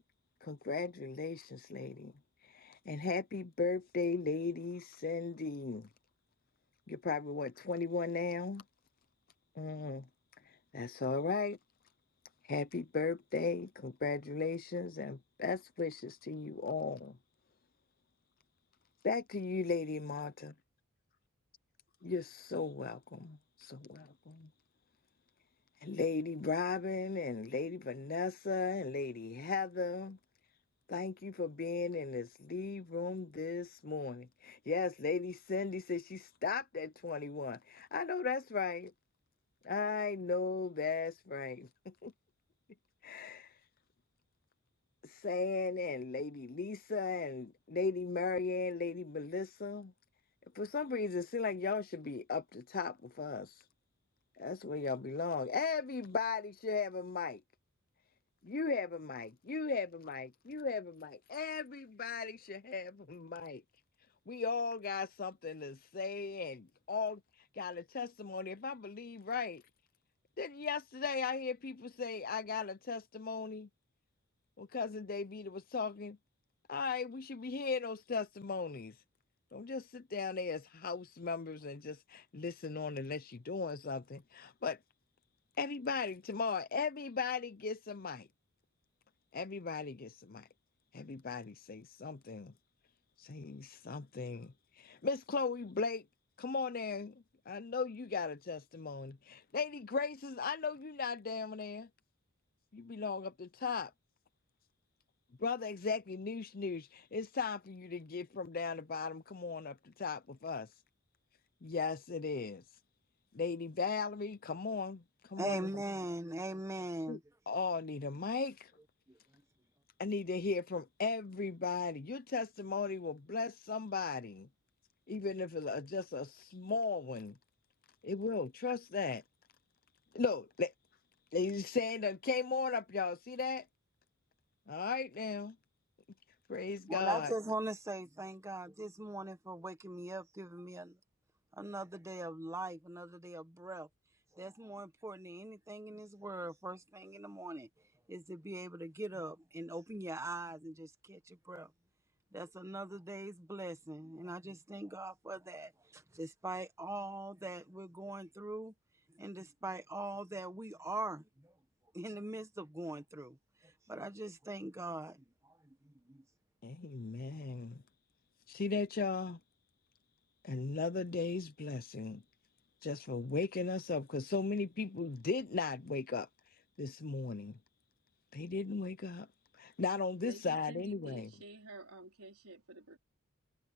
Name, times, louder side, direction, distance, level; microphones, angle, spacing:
voice 1, 0.4-2.1 2.4-5.9 6.9-8.6 9.6-10.1 10.5-11.6 12.4-17.2 19.0-20.5 22.0-24.5 25.8-30.2 30.9-38.9 39.6-42.1 43.0-43.6 45.0-49.9 50.5-53.6 54.4-57.4 58.4-63.6 64.3-67.2 67.5-69.6 70.4-73.7 74.6-76.2 76.7-78.9 79.5-84.8 85.6-88.3 89.3-90.5 90.9-92.5 93.2-96.0 96.4-101.9 102.7-103.9 105.4-110.7 111.6-112.6 113.3-115.7 117.1-117.2 117.5-118.7 120.0-124.5 125.1-127.3 128.0-129.2 130.1-130.7 131.3-133.7 134.7-135.5 136.5-137.3 166.6-167.8 168.5-169.4 170.4-172.2 172.8-176.3 176.8-177.6 178.3-179.3 179.5-181.3, left 4 dB, 40° left, 0.6 m, -37 dB
voice 2, 115.4-117.2 119.1-119.2 136.9-141.0 141.6-143.9 144.3-147.7 148.1-151.7 152.3-158.7 159.1-161.5 161.9-163.4 163.6-166.2 167.3-167.4, right 1 dB, 15° right, 1.4 m, -42 dB
voice 3, 180.2-183.0, right 2 dB, 90° right, 4.2 m, -50 dB
head